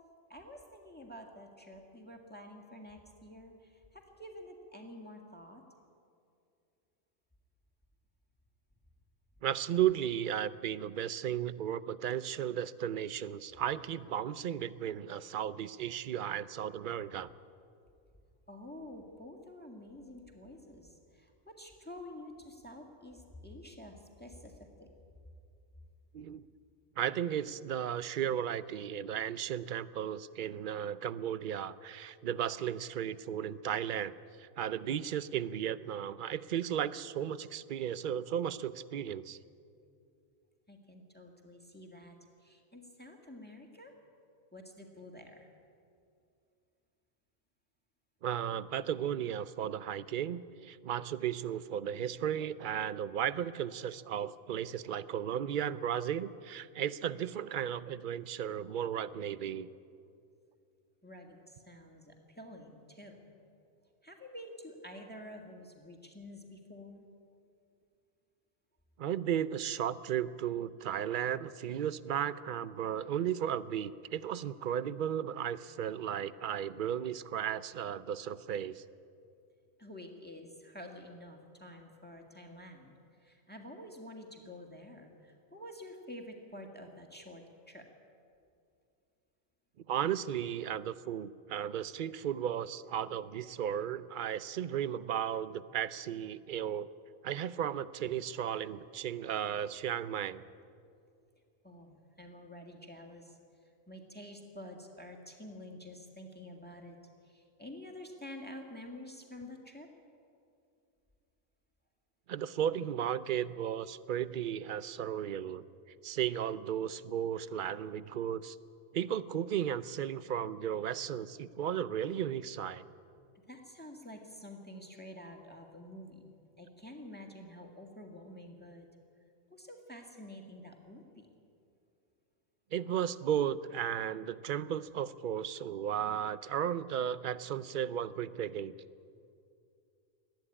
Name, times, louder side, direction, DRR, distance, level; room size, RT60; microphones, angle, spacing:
voice 1, 0.3-5.6 18.5-24.9 40.7-42.1 42.4-43.9 44.5-45.5 61.0-63.3 64.0-67.0 79.8-87.8 101.6-103.4 103.9-107.0 107.3-109.9 123.5-128.9 129.5-131.3, left 1 dB, 10° left, 2 dB, 1.9 m, -49 dB
voice 2, 9.4-17.3 26.1-26.4 27.0-34.1 34.4-39.4 48.2-59.7 69.0-78.8 89.9-96.9 97.2-100.4 112.3-115.6 116.0-118.6 118.9-122.8 132.7-138.8, right 9 dB, 55° right, 16 dB, 0.7 m, -35 dB
20.0 x 13.5 x 9.9 m, 2.4 s
omnidirectional pair, 1.2 m